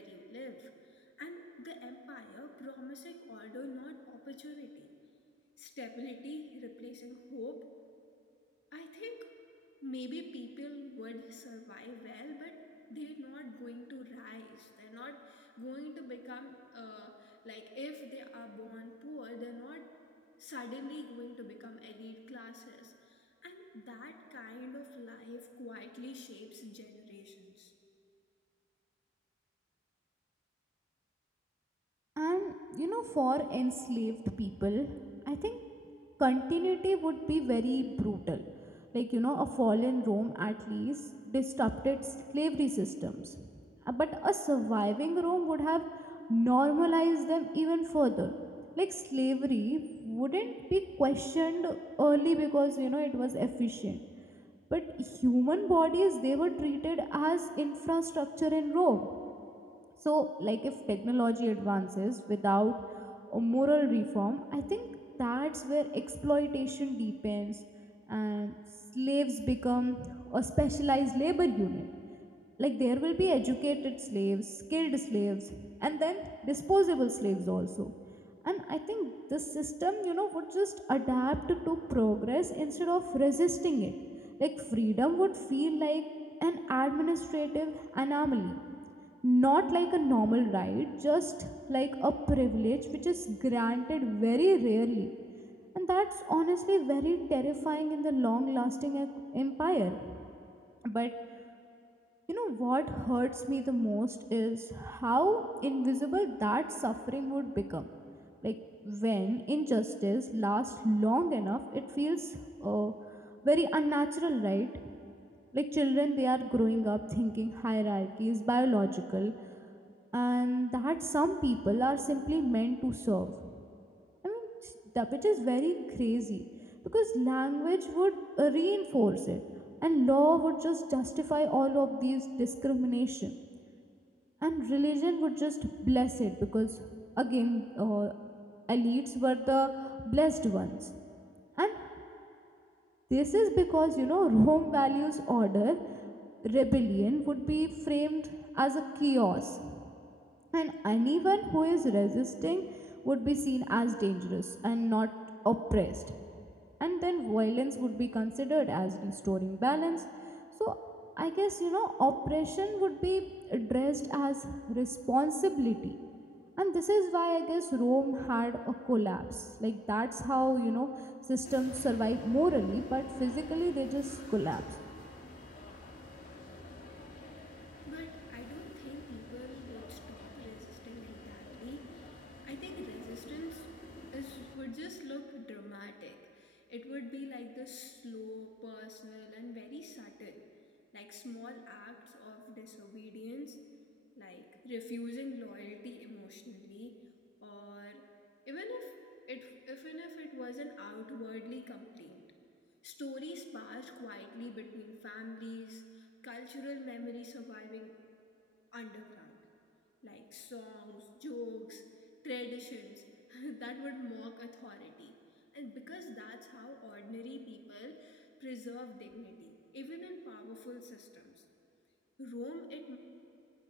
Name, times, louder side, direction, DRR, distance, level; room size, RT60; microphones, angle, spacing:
voice 1, 0.0-4.9 5.6-7.7 8.7-9.3 9.8-12.6 12.9-19.9 20.4-27.7 177.9-183.7 184.1-190.4 190.9-193.6 194.2-197.0 197.4-198.0 198.5-198.9 199.3-202.2 202.8-208.0 208.7-209.4 210.0-211.8 212.2-215.2 215.5-221.4 222.2-223.0, left 2 dB, 70° left, 4 dB, 1.8 m, -46 dB
voice 2, 32.2-34.9 35.3-35.6 36.2-38.4 38.9-41.0 41.2-42.0 42.3-43.3 43.9-48.3 48.8-54.0 54.7-59.1 60.0-62.8 63.3-64.9 65.2-67.5 68.1-68.5 68.9-71.9 72.6-74.4 74.7-77.9 78.4-83.9 84.4-86.0 86.4-88.5 89.2-95.1 95.7-99.1 99.3-100.0 100.8-101.1 102.3-107.8 108.4-108.6 108.8-112.9 113.4-114.7 115.5-119.3 120.1-123.3 124.2-124.5 124.9-126.4 126.9-129.4 129.8-133.3 134.4-135.6 135.8-136.7 137.2-138.1 138.7-140.8 141.6-141.8 143.1-146.0 146.4-149.8 150.5-152.6 153.0-155.1 155.4-156.2 156.8-160.0 160.6-160.7 161.2-165.9 166.6-170.9 171.3-174.6, right 1 dB, 15° right, 9 dB, 0.7 m, -30 dB
sound 1, 171.4-184.6, left 1 dB, 50° left, 2.6 m, -49 dB
24.0 x 18.0 x 6.4 m, 2.7 s
head